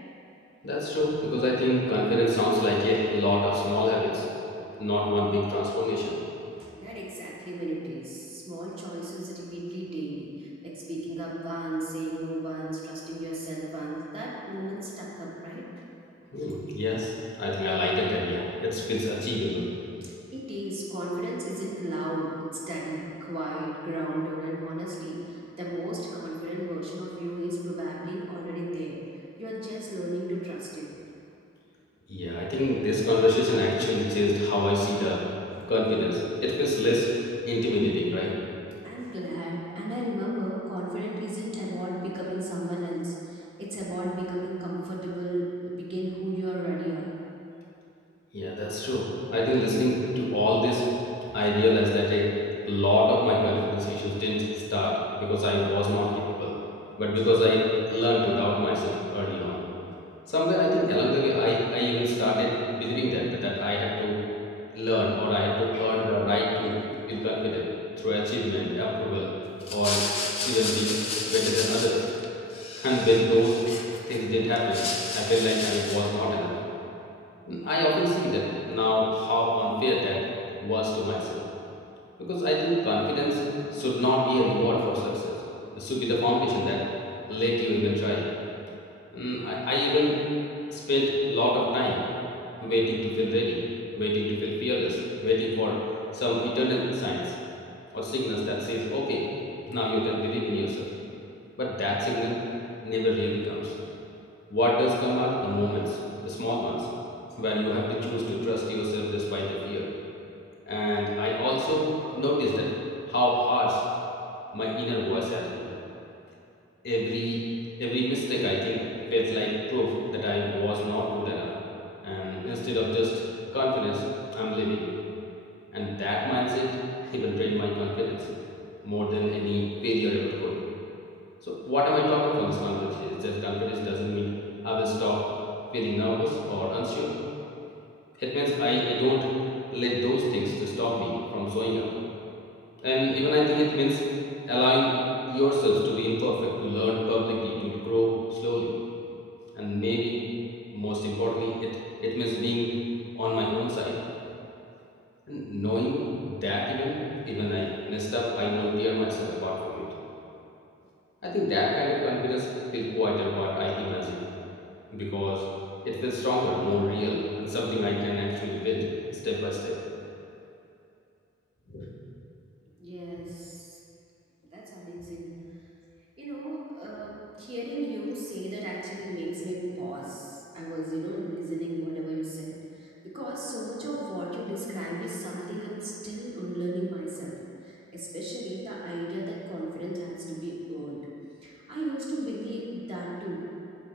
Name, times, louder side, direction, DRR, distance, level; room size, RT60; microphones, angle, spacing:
voice 1, 0.6-4.3 4.8-6.1 16.3-17.1 17.4-19.7 32.1-35.2 35.7-38.6 48.3-50.8 51.3-52.3 52.6-56.5 57.0-59.6 60.3-64.2 64.7-66.7 67.1-67.7 68.0-69.3 69.7-70.0 70.4-71.0 71.3-72.1 72.8-73.6 74.1-74.8 75.1-76.6 77.5-80.2 80.6-81.4 82.2-85.3 85.6-86.8 87.3-88.3 89.1-90.2 90.7-92.0 92.6-93.6 93.9-95.8 96.1-97.3 97.9-99.2 99.7-100.9 101.6-102.4 102.8-103.7 104.5-106.0 106.2-106.9 107.4-109.9 110.7-112.7 113.1-113.8 114.5-115.7 116.8-117.4 117.8-118.8 119.1-121.5 122.0-123.2 123.5-124.0 124.3-124.8 125.7-126.7 127.0-128.3 128.8-130.6 131.4-134.3 134.6-135.2 135.7-137.1 138.2-139.3 139.7-141.9 142.8-144.0 144.5-144.9 145.3-148.7 149.6-150.2 150.7-151.7 152.0-152.7 153.1-153.9 155.3-159.8 161.2-162.5 162.7-164.2 164.9-165.5 165.8-168.9 169.2-169.8 171.7-171.8, left 1 dB, 55° left, -3 dB, 0.9 m, -26 dB
voice 2, 6.6-15.6 20.0-22.4 22.7-29.0 29.4-30.9 38.8-47.1 65.7-65.8 66.6-66.7 172.8-173.8 174.5-175.3 176.2-187.4 187.6-191.0 191.4-193.4, right 1 dB, 30° right, -5 dB, 0.9 m, -34 dB
sound 1, 69.6-72.2 72.5-74.2 74.5-76.1, left 4 dB, 30° left, 0.5 m, -32 dB
7.7 x 4.1 x 3.0 m, 2.7 s
head